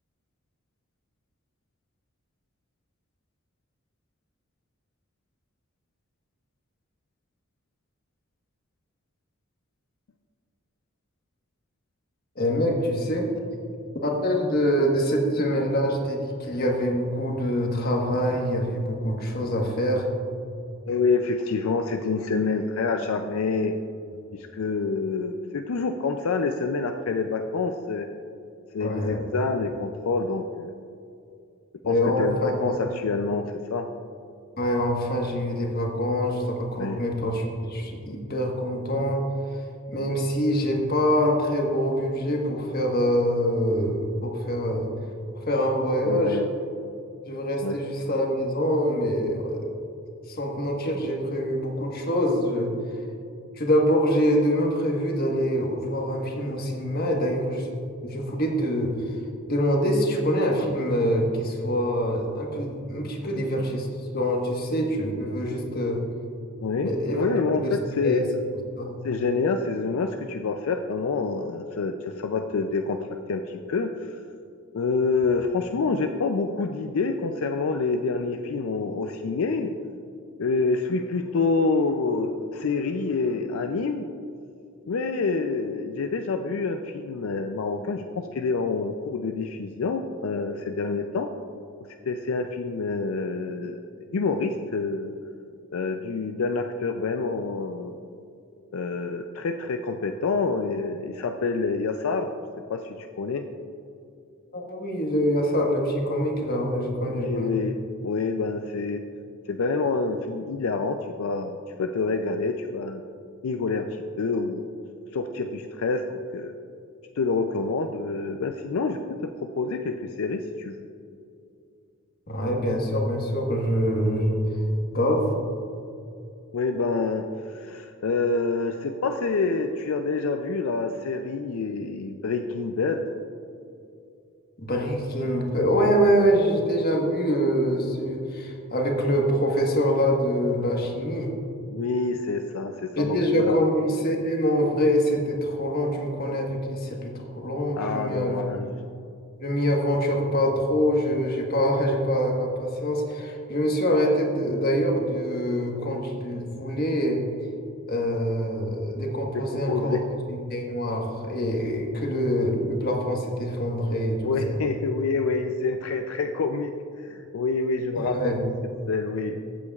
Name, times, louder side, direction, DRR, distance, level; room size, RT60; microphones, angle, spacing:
voice 1, 12.3-13.3 14.0-20.1 28.8-29.2 31.8-32.7 34.6-39.2 39.9-44.9 45.5-46.4 47.2-49.8 50.3-52.7 53.6-57.7 58.0-58.9 59.5-63.9 64.1-66.0 66.8-67.3 67.5-67.7 68.0-68.2 68.8-69.0 104.5-107.5 122.3-124.4 124.9-125.3 134.6-141.3 143.0-148.5 149.4-157.2 157.9-160.0 160.3-164.6 168.0-168.5, equal, 45° left, 1 dB, 1.4 m, -25 dB
voice 2, 20.9-23.7 24.3-28.1 28.7-30.7 31.9-33.9 36.8-37.0 46.0-46.5 47.6-47.8 66.6-68.2 69.0-74.2 74.7-79.7 80.4-84.1 84.9-91.3 92.1-93.8 94.1-95.2 95.7-97.9 98.7-102.3 102.7-103.5 107.1-109.0 109.5-113.0 113.4-114.7 115.1-116.5 117.2-120.9 126.5-133.0 141.7-143.6 147.8-148.8 159.3-160.0 164.2-168.5 168.9-169.4, left 4 dB, 80° left, 6 dB, 0.4 m, -27 dB
15.0 x 8.3 x 2.4 m, 2.5 s
head